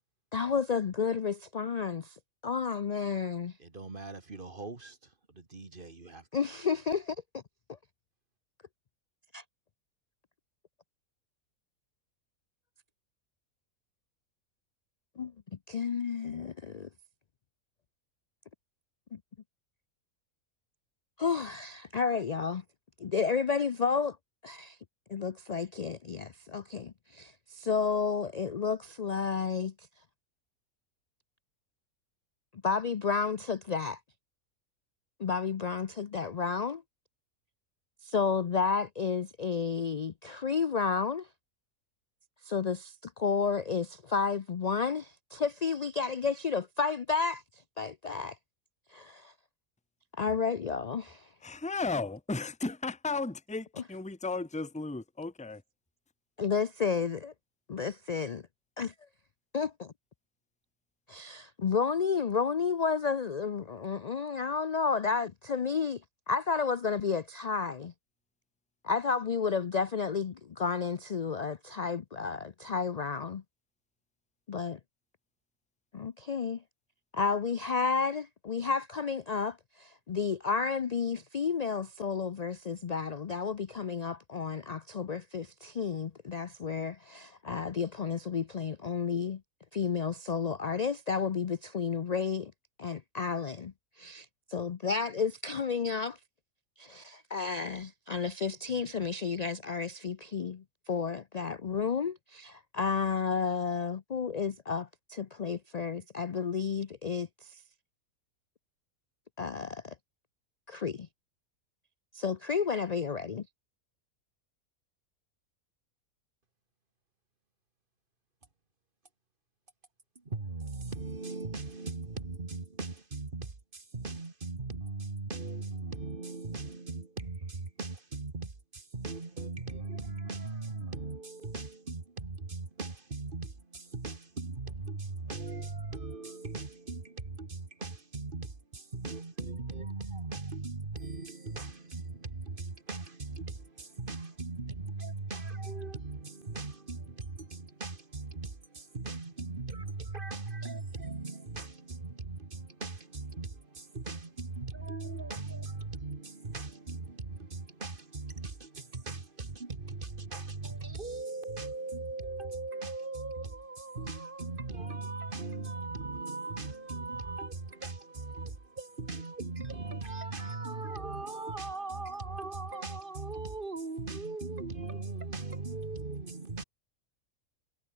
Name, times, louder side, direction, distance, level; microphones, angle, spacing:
voice 1, 0.3-3.6 6.3-7.4 9.3-9.4 15.2-15.3 15.7-16.9 19.1-19.2 21.2-22.6 23.0-24.2 24.4-24.8 25.1-29.7 32.6-34.0 35.2-36.8 38.0-41.3 42.4-47.4 47.8-48.4 48.9-49.3 50.2-51.3 56.4-57.3 57.7-58.4 58.8-58.9 59.5-59.9 61.1-66.0 66.3-67.9 68.8-73.4 74.5-74.8 75.9-76.6 77.1-89.4 89.7-92.5 92.8-96.2 96.8-107.6 109.4-109.9 110.7-111.1 112.1-113.5, left 5 dB, 70° left, 0.4 m, -31 dB
voice 2, 3.6-6.3 120.2-176.6, right 3 dB, 35° right, 2.2 m, -39 dB
voice 3, 51.4-55.6, left 3 dB, 5° left, 1.2 m, -35 dB
omnidirectional pair, 1.5 m